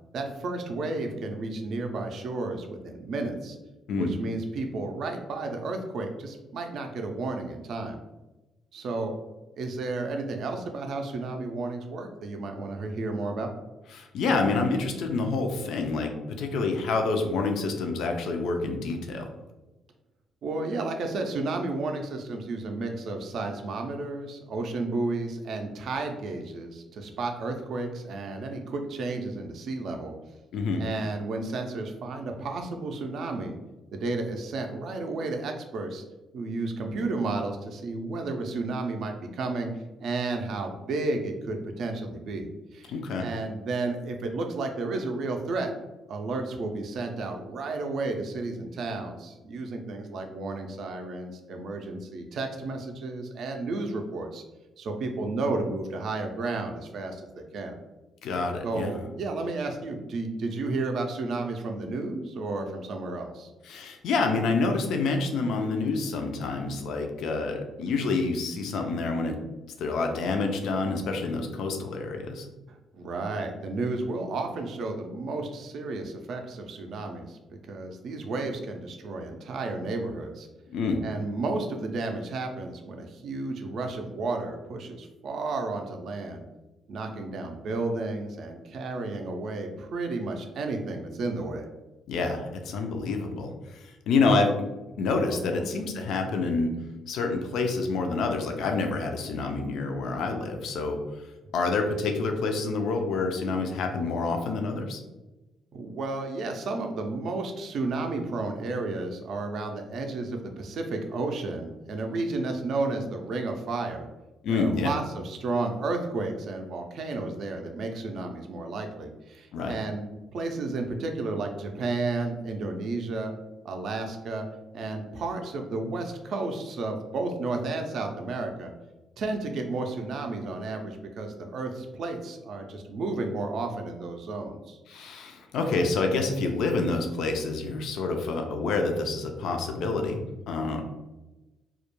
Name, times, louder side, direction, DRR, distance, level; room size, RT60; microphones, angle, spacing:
voice 1, 0.1-3.6 4.0-8.0 8.7-9.1 9.6-13.5 20.4-30.1 30.8-33.6 33.9-36.0 36.3-39.7 40.0-42.9 43.2-45.7 46.1-54.4 54.8-57.8 58.6-63.5 72.7-77.4 77.7-80.5 81.0-86.4 86.9-91.7 95.3-95.7 105.7-114.1 114.5-120.0 120.3-123.3 123.6-124.5 124.7-128.7 129.2-134.8, right 3 dB, 65° right, 4 dB, 0.3 m, -32 dB
voice 2, 13.9-19.3 30.5-30.8 42.9-43.3 58.2-59.0 63.6-69.4 69.8-72.5 80.7-81.0 92.1-94.7 95.0-96.7 97.1-101.0 101.5-105.0 114.4-114.9 119.5-119.7 134.9-140.8, left 3 dB, 80° left, 4 dB, 0.3 m, -28 dB
2.2 x 2.1 x 2.9 m, 1.1 s
cardioid pair, 90°, 0 cm